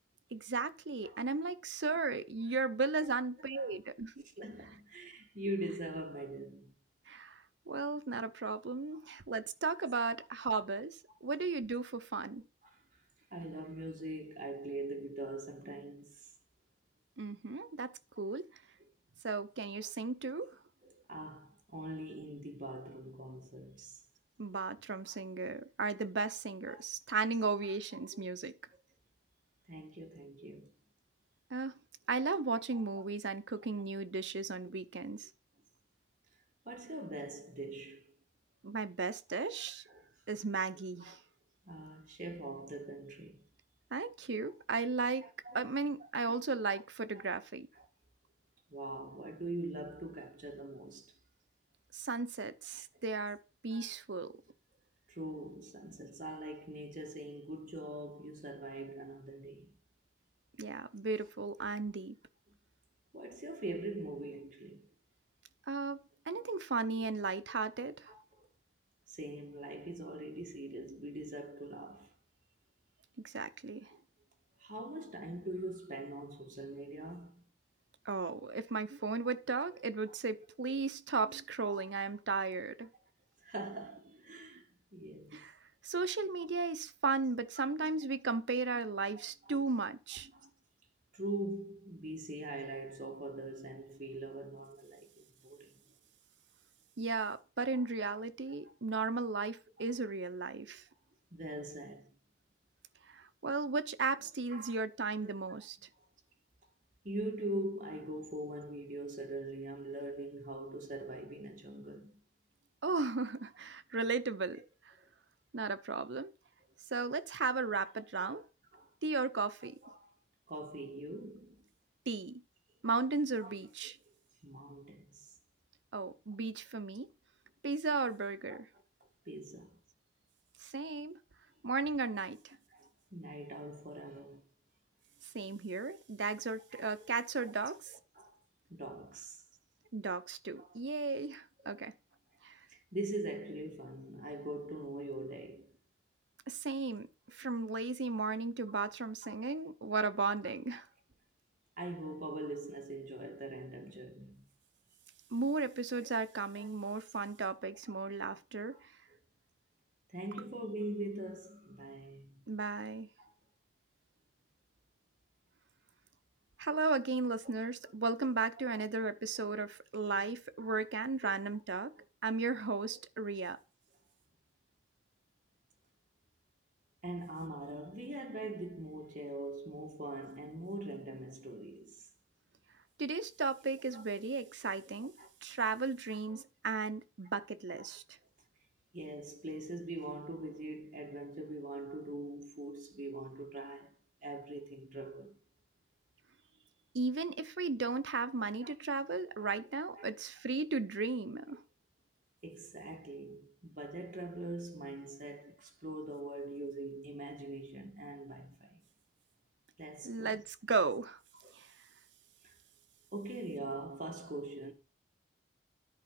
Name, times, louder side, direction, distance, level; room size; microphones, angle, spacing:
voice 1, 0.3-4.2 7.1-12.4 17.2-17.9 18.2-18.5 19.2-20.5 24.4-28.5 31.5-31.8 32.1-35.3 38.6-39.8 40.3-41.2 43.9-45.3 45.5-47.7 51.9-54.4 60.6-62.1 65.7-68.1 73.2-73.9 78.0-82.9 85.3-85.5 85.8-90.3 97.0-100.8 103.1-105.8 112.8-114.6 115.5-116.3 116.9-118.4 119.0-119.8 122.1-122.4 122.8-124.0 125.9-127.1 127.6-128.7 130.6-131.2 131.6-132.4 135.3-137.9 139.9-141.9 142.4-142.6 146.5-150.9 155.3-158.8 162.5-163.1 166.6-171.9 172.2-173.6 183.0-185.2 185.4-188.0 196.9-201.6 210.0-210.4 210.7-211.2 211.6-211.7, right 4 dB, 90° right, 0.8 m, -35 dB
voice 2, 4.4-6.7 10.4-10.6 12.6-12.8 13.3-16.3 19.8-19.9 20.8-24.0 25.0-25.3 26.7-26.8 28.1-28.3 29.7-30.7 32.1-32.2 32.7-33.0 34.6-34.7 36.7-38.1 39.9-40.0 41.0-41.2 41.6-43.5 44.4-44.5 45.2-45.7 46.0-46.5 46.7-46.8 47.1-47.3 47.8-47.9 48.7-51.2 53.7-53.9 54.3-54.4 55.1-59.7 61.6-61.7 63.1-64.9 66.4-66.5 67.0-67.1 67.8-68.5 69.1-72.1 73.8-74.0 74.6-77.5 80.1-80.2 80.7-80.8 81.2-81.8 83.4-85.5 87.0-87.1 87.6-87.9 89.4-89.6 90.3-90.5 91.1-95.7 97.7-97.8 98.6-98.7 99.9-100.0 101.3-102.2 104.2-104.7 105.2-105.3 107.0-112.2 118.2-118.5 118.7-118.9 119.6-120.1 120.5-121.7 123.4-123.5 124.4-125.3 128.5-128.6 129.3-129.8 132.7-134.4 136.7-137.8 138.1-138.4 138.7-139.4 140.6-140.8 141.6-141.8 142.7-145.8 147.4-147.5 148.3-148.4 148.7-148.8 149.2-149.3 150.4-150.8 151.8-154.5 156.0-156.1 156.6-156.7 157.9-158.0 158.7-158.8 159.1-159.2 160.1-162.4 163.2-163.3 170.1-170.3 170.6-170.8 171.2-171.3 172.0-172.1 172.9-173.0 177.0-182.1 183.9-184.0 184.8-185.3 186.3-186.4 187.3-187.4 187.8-187.9 188.9-194.0 194.2-195.4 198.4-198.7 199.9-200.1 202.4-208.8 209.8-210.4 211.4-211.6 212.4-212.5 213.1-214.7, right 1 dB, 45° right, 2.2 m, -43 dB
10.5 x 4.9 x 5.9 m
head